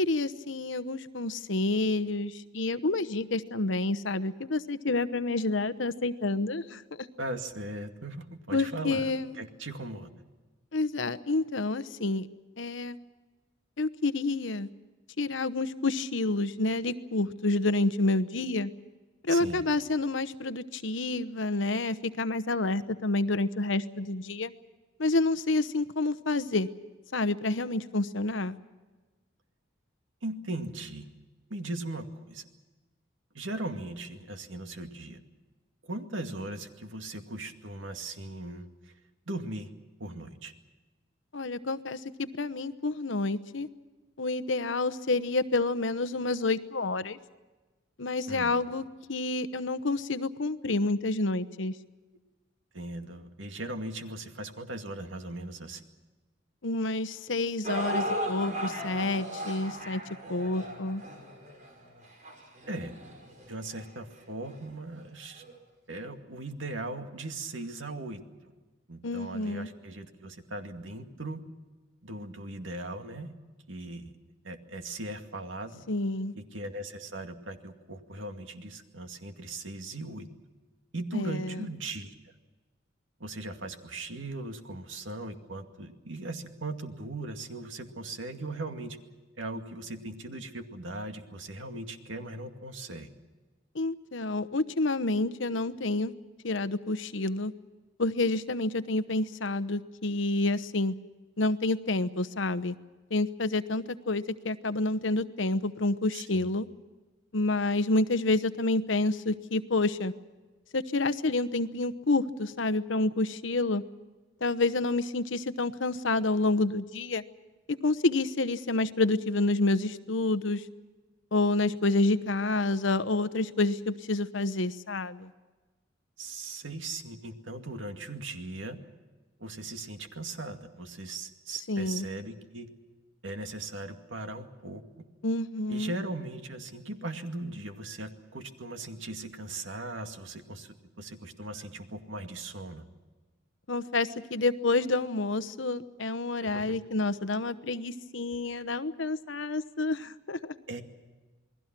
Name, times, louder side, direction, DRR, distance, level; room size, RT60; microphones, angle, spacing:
voice 1, 0.0-7.1 8.5-9.3 10.7-12.3 12.6-13.0 13.8-14.7 15.2-18.7 19.2-24.5 25.0-26.7 27.1-28.6 41.3-43.7 44.2-47.2 48.0-51.7 56.6-60.0 60.3-61.0 69.0-69.7 75.9-76.3 81.1-81.7 93.7-96.1 96.4-97.5 98.0-100.9 101.4-102.7 103.1-106.7 107.3-110.1 110.7-113.8 114.4-117.2 117.7-120.6 121.3-125.3 131.7-132.1 135.2-135.9 143.7-150.5, left 2 dB, 70° left, 13 dB, 1.0 m, -29 dB
voice 2, 7.2-9.0 9.4-10.1 19.3-19.6 30.2-31.1 31.5-32.4 33.3-35.2 35.8-38.7 39.3-39.7 40.0-40.5 48.3-48.5 52.7-55.8 62.7-62.9 63.5-65.4 65.9-68.5 68.9-71.4 72.0-73.3 73.7-74.1 74.4-75.8 76.3-80.3 80.9-82.1 83.2-89.0 89.4-93.1 106.1-106.5 126.2-128.8 129.4-132.7 133.2-135.1 135.7-142.8 146.4-146.8 150.7-150.8, right 2 dB, 75° right, 6 dB, 2.2 m, -39 dB
sound 1, 57.6-63.9 64.6-64.7 65.4-65.5, equal, 40° right, 5.3 m, -36 dB
28.5 x 21.0 x 6.0 m, 1.2 s
head